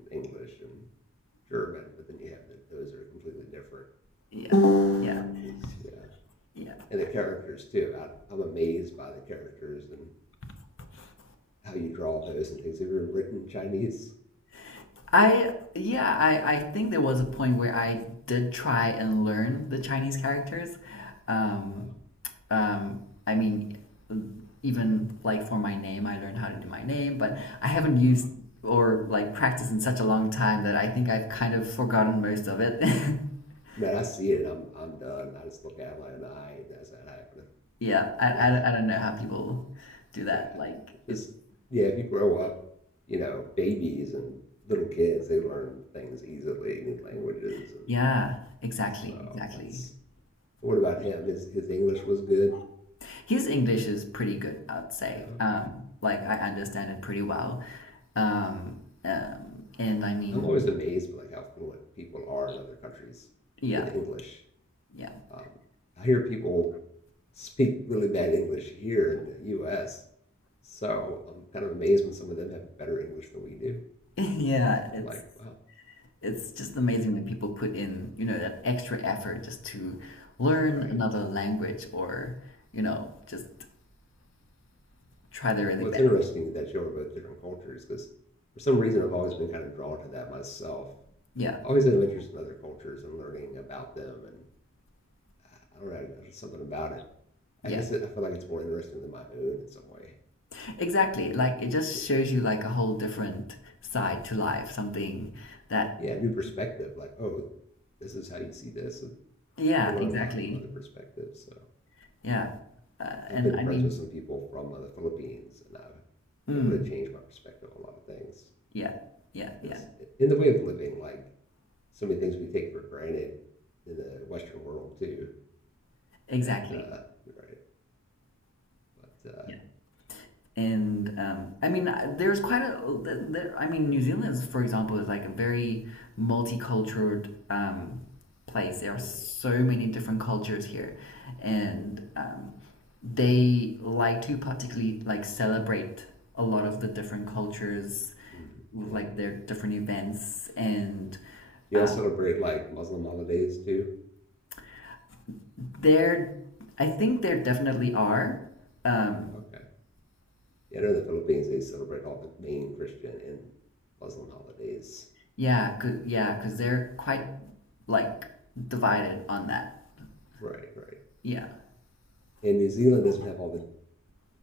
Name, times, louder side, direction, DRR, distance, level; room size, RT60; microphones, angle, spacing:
voice 1, 0.1-0.8 1.5-3.8 5.4-5.5 6.0-6.1 6.9-10.1 11.6-14.1 33.8-35.5 35.8-37.4 38.3-38.5 40.3-40.4 41.1-41.3 41.7-42.5 43.1-44.4 44.7-47.8 49.1-49.2 49.7-49.9 50.6-52.5 55.2-55.4 60.3-63.3 63.7-64.4 65.3-65.4 66.0-66.7 67.4-70.0 70.6-73.8 75.0-75.5 80.7-80.8 85.8-88.1 88.6-90.9 91.6-94.4 95.7-97.0 97.6-100.1 106.0-107.4 108.0-109.1 109.8-111.4 113.3-115.4 115.7-115.9 116.5-117.1 117.4-118.3 119.6-119.8 120.2-121.2 122.0-123.3 123.9-125.3 126.4-127.0 129.3-129.5 148.3-148.6 148.8-149.0 151.7-153.9 160.7-163.4 164.0-165.0 170.4-170.8 172.4-173.6, equal, 30° left, 4 dB, 0.6 m, -31 dB
voice 2, 4.3-5.7 6.6-6.8 11.0-11.1 14.5-14.8 15.1-21.9 22.5-23.0 23.3-23.7 24.1-24.3 24.6-28.2 28.6-33.2 33.7-33.8 37.8-40.7 41.1-41.2 47.9-48.4 48.6-49.8 53.0-58.7 59.0-60.5 63.6-63.8 64.9-65.2 74.2-75.0 76.2-82.3 82.7-83.4 85.3-86.0 91.4-91.6 97.6-97.8 100.5-103.4 103.9-105.9 106.2-106.3 109.6-110.6 112.2-112.5 113.0-113.9 116.5-116.8 118.7-118.9 119.3-119.8 126.3-126.8 129.5-129.6 130.1-130.3 130.6-138.0 138.5-142.5 143.0-146.1 146.3-148.4 148.7-150.2 150.4-151.9 154.6-155.0 155.3-156.3 156.8-158.4 158.8-159.4 165.4-167.5 167.9-168.1 168.6-169.7 170.0-170.1 171.2-171.5, left 2 dB, 65° left, 7 dB, 0.8 m, -28 dB
5.8 x 5.4 x 4.3 m, 0.68 s
head